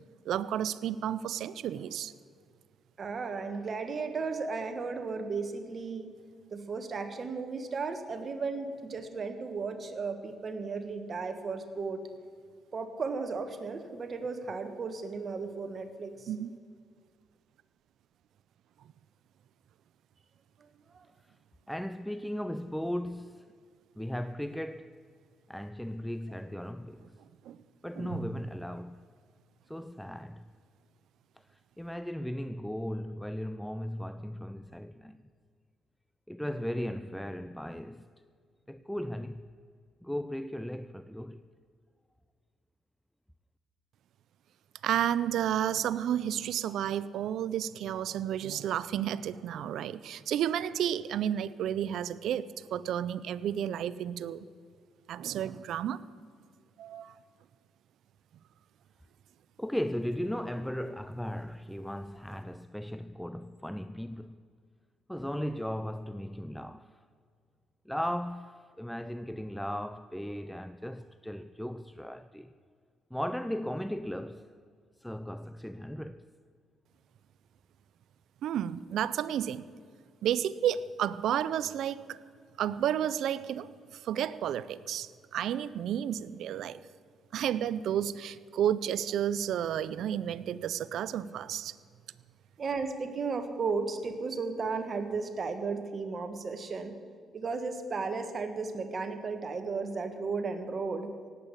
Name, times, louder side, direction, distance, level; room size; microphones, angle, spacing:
voice 1, 0.2-2.1 16.3-16.5 27.4-27.6 28.0-28.3 44.8-54.5 55.1-56.0 56.8-57.2 78.4-79.7 80.2-82.2 82.6-83.7 84.0-86.8 87.3-91.8, right 10 dB, 75° right, 0.5 m, -31 dB
voice 2, 3.0-6.1 6.5-12.0 12.7-16.3 20.6-20.7 20.9-21.1 92.6-96.9 97.3-101.1, right 4 dB, 45° right, 1.6 m, -35 dB
voice 3, 21.7-23.5 24.0-25.0 25.5-27.2 27.8-29.0 29.7-30.4 31.4-35.2 36.3-38.0 38.7-39.4 40.0-41.5 59.6-64.4 65.1-67.0 67.9-72.5 73.1-74.5 75.0-76.2, equal, 5° left, 0.5 m, -37 dB
18.0 x 8.3 x 8.4 m
cardioid pair, 90°, 0 cm